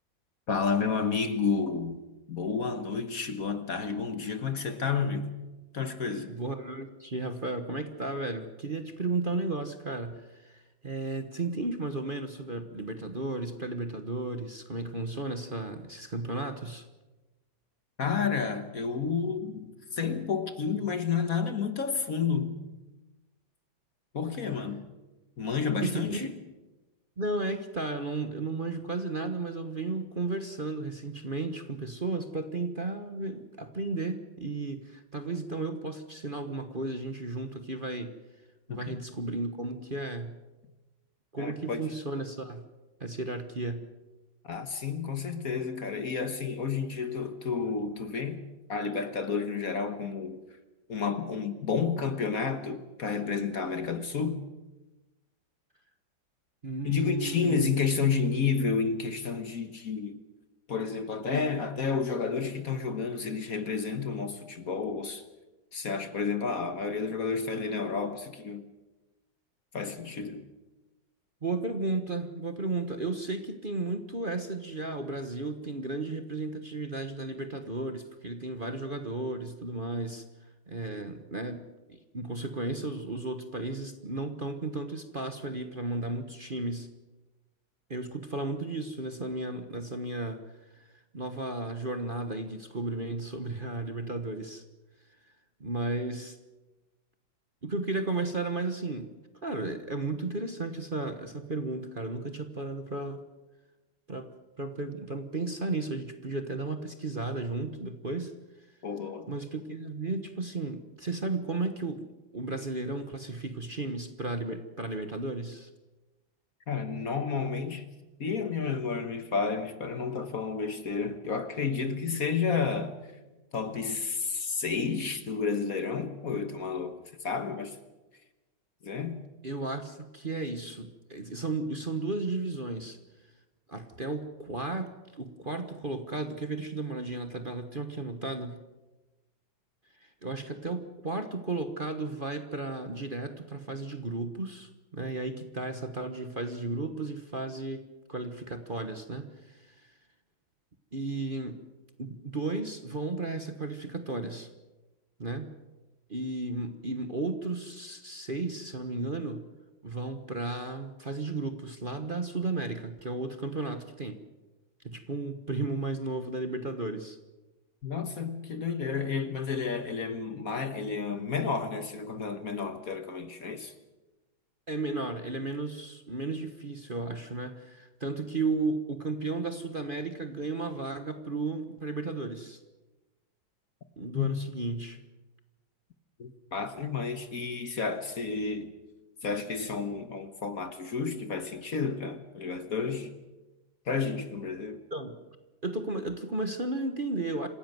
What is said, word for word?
Fala, meu amigo. Boa noite, boa tarde, bom dia. Como é que você tá, meu amigo? Então, as coisas. Boa noite, Rafael. Como é que tá, velho? Queria te perguntar um negócio, cara. É, você entende mais ou menos sobre a Libertadores, pré-Libertadores, como é que funciona essa- esses campeonatos? Cara, eu sei um pouquinho, mas não é nada muito a fundo. Por quê, mano? Manja bastante? Entendeu? Não, é que tá. Eu não, eu não manjo quase nada, mas eu venho conversando recentemente com pessoas para tentar ver- aprender. E talvez então eu possa te ensinar alguma coisa. A gente junto aqui vai, vai redescobrindo como que é, como Cara, que pode. funciona essa, essa hierarquia. Ah, sim, com certeza, cara. E assim, hoje em dia tu, tu, tu vê a Libertadores no geral como uma, um bom campeonato para representar a América do Sul? Eu digo em times, em Hum, questão de nível, em questão de, de, por exemplo, até, até os jogadores que estão jogando, se eles representam o nosso futebol, ou se você acha, por exemplo, ah, a maioria dos jogadores está ali na Europa, isso aqui não faz sentido. Boa pergunta, boa pergunta. Eu sei que tem muito essa de, ah, o Brasil tem grande representatividade na Libertadores, porque ele tem vários jogadores e tudo mais, é, né? Em consequência, os, os outros países não estão com tanto espaço ali para mandar muitos times. Eu escuto falar muito disso nessa minha, nessa minha nova jornada aí de descobrimento sobre a Libertadores. Mas o que eu queria conversar era mais assim, claro, é, é muito interessante essa, essa pergunta, cara. Eu nunca tinha parado para para pensar nisso. A gente podia até dar uma pesquisada junto depois. Mas o que eu queria ver, tipo assim, você sabe como é que o, o Brasileirão classifica os times para liber, para Libertadores? Cara, normalmente, se a minha memória me falha, eu espero não estar falando besteira, eu acredito que seja top seis do Brasileirão, ou eu tô maluco, você sabe? Mas, né? Eu acho que é isso. É, São, são duas divisões. Até o quarto, o quarto colocado, quer ver? Deixa eu dar uma olhadinha na tabela, eu tenho aqui anotado. Eu acho que até o quarto colocado vai para direto para a fase de grupos, né? E aí que tá essa tal de fase de grupos e fase qualificatórias, né? E dois vão para essa qualificatórias, né? E, e outros seis, se eu não me engano, vão para fase de grupos lá da Sudamérica, que é o outro campeonato que tem. É tipo um primo mais novo da Libertadores. Nossa, que doideira. Ele- mas ele é, ele é mais, ele é menor, né? Seria um campeonato menor, teoricamente, não é isso? É menor, ele é menos, menos difícil, eu acho, né? Tanto que o, o campeão da Sudamérica ganha uma vaga para Libertadores do ano seguinte. Massa demais. E você a- você- você acha que esse é um, é um formato justo e faz sentido para Libertadores? Pra gente no Brasil? Então, eu tô, come- eu tô começando a entender. Eu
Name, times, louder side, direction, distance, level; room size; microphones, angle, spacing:
voice 1, 0.5-2.0 2.3-5.3 5.7-6.3 18.0-22.6 24.1-24.9 25.4-26.3 38.7-38.9 41.4-41.8 44.4-48.4 48.7-50.4 50.9-54.5 56.8-60.2 60.7-65.2 65.7-68.7 69.7-70.5 108.8-109.3 116.7-117.9 118.2-122.9 123.5-127.8 128.8-129.3 167.8-173.7 184.1-184.3 186.2-188.7 189.2-193.1 193.8-194.8, left 5 dB, 50° left, 1.6 m, -31 dB
voice 2, 6.3-16.8 25.8-26.4 27.2-38.1 38.7-40.4 41.3-42.6 43.0-43.8 56.6-57.6 61.3-61.5 71.4-80.3 80.7-81.7 82.1-86.9 87.9-90.4 90.7-90.9 91.1-94.6 95.6-96.4 97.6-99.1 99.4-103.2 104.1-104.3 104.6-108.3 109.3-112.0 112.3-115.7 129.4-133.0 133.7-138.6 140.0-149.9 150.9-151.6 152.0-154.5 155.2-155.5 156.1-159.4 159.8-164.2 164.8-167.2 174.7-182.6 184.0-185.0 194.9-195.2 195.6-197.5, right 3 dB, 30° right, 1.3 m, -34 dB
27.0 x 16.0 x 7.8 m
omnidirectional pair, 2.1 m